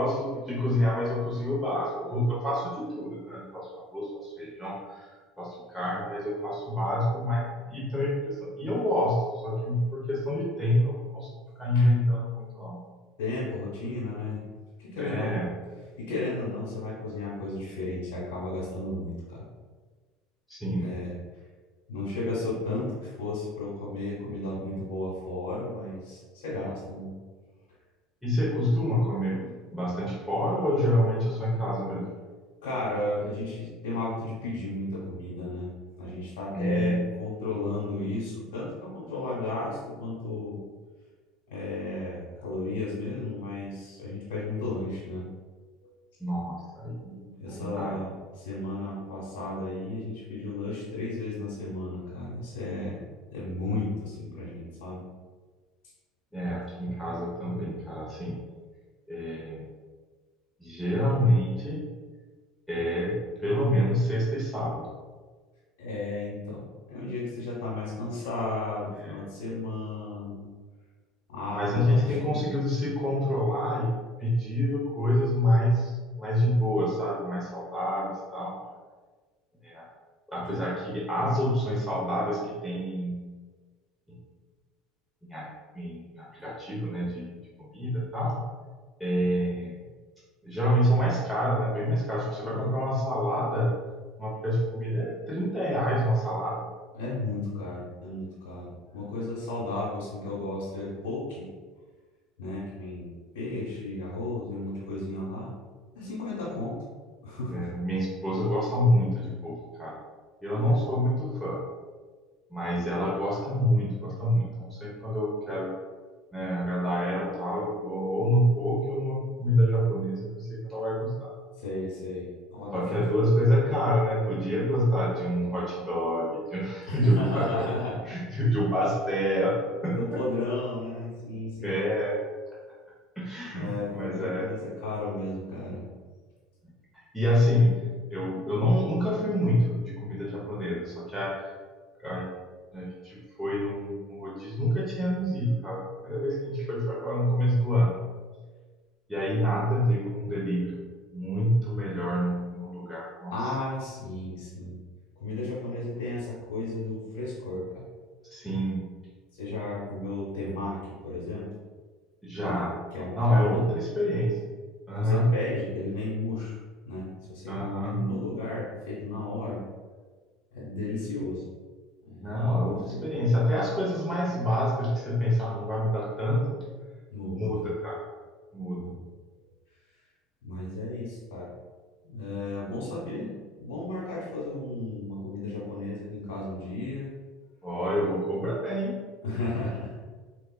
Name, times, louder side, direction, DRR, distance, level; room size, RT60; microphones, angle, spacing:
voice 1, 0.0-11.3 11.6-12.8 15.0-15.5 20.5-20.9 28.2-32.1 36.5-37.0 46.2-48.0 56.3-58.4 59.1-59.7 60.6-61.8 62.7-64.9 69.0-69.2 71.5-78.6 79.6-79.9 80.3-83.2 84.1-84.2 85.3-87.3 87.6-88.4 89.0-89.8 90.4-93.7 94.2-96.6 107.5-110.0 110.4-111.6 112.5-115.7 116.3-121.3 122.7-127.6 128.1-130.2 131.6-132.2 133.2-134.5 137.1-137.8 138.1-141.5 142.0-142.3 142.7-148.0 149.1-150.8 151.1-153.4 158.3-158.9 162.2-162.7 163.1-164.4 164.9-165.3 167.5-168.0 172.2-176.6 177.2-178.0 178.5-178.9 187.6-189.0, equal, 5° left, -7 dB, 0.9 m, -27 dB
voice 2, 13.2-14.4 14.8-15.4 16.0-19.4 20.8-21.1 21.9-27.1 32.6-35.7 36.0-40.6 41.5-45.3 45.8-45.9 47.4-48.1 48.3-53.0 53.3-55.1 65.8-70.5 71.3-72.5 80.5-80.6 92.4-92.8 96.9-101.5 102.4-105.5 105.9-106.8 107.2-107.7 110.6-110.8 121.5-123.0 126.9-128.0 129.9-131.8 133.5-135.9 153.3-154.8 155.2-157.9 159.4-161.5 162.4-162.6 162.9-163.6 165.0-166.6 166.8-169.6 170.5-171.5 172.0-173.3 177.1-177.6 178.8-178.9 180.4-181.5 182.0-187.1 189.2-189.9, left 2 dB, 85° left, -8 dB, 1.0 m, -34 dB
4.4 x 2.4 x 2.3 m, 1.4 s
supercardioid pair, 95°, 0 cm